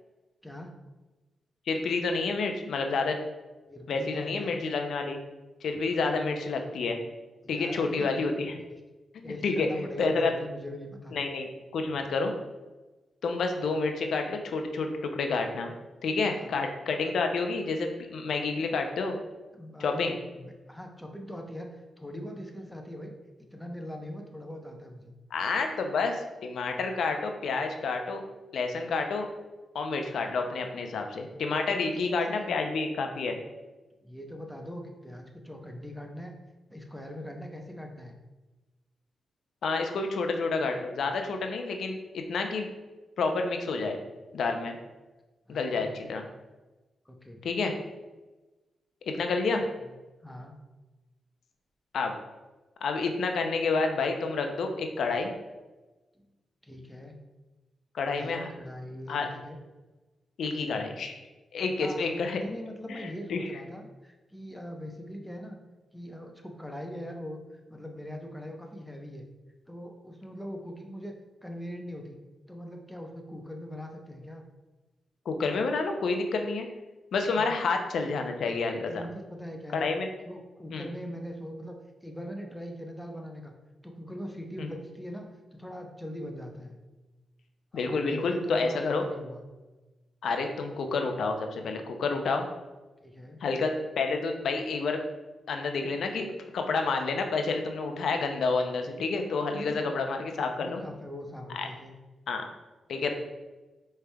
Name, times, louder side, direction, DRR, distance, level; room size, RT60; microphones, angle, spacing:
voice 1, 0.4-0.8 3.7-4.6 6.0-6.3 7.4-8.1 8.7-8.8 9.2-11.2 16.3-16.5 19.5-23.1 23.4-25.2 31.6-32.6 34.0-36.3 36.7-38.2 45.5-46.0 47.1-47.4 49.8-49.9 50.2-50.5 56.6-57.1 58.2-59.6 61.8-65.6 65.9-67.4 67.7-69.3 69.7-71.1 71.4-72.2 72.5-74.4 77.3-77.5 78.2-78.5 78.9-79.9 80.2-83.5 83.8-86.8 87.7-89.4 93.0-93.4 99.5-100.2 100.6-101.9, equal, 5° left, 2 dB, 0.8 m, -41 dB
voice 2, 1.7-3.2 3.9-5.2 5.6-7.0 7.5-8.6 9.1-10.3 11.1-12.3 13.2-15.7 16.0-19.2 19.8-20.1 25.3-28.2 28.5-29.3 29.7-33.4 39.6-42.7 43.2-44.0 44.3-44.8 45.5-46.3 47.4-47.7 49.1-49.6 51.9-52.1 52.8-55.3 57.9-58.5 59.1-59.3 60.4-61.1 61.5-62.4 62.9-63.5 75.3-76.7 77.1-79.0 79.7-80.1 80.7-80.9 84.6-84.7 87.7-89.0 90.2-92.5 93.4-95.0 95.5-96.3 96.5-100.8 101.5-101.7 102.3-102.5 102.9-103.1, left 4 dB, 75° left, 4 dB, 0.5 m, -29 dB
4.9 x 3.2 x 2.2 m, 1.2 s
supercardioid pair, 50°, 0 cm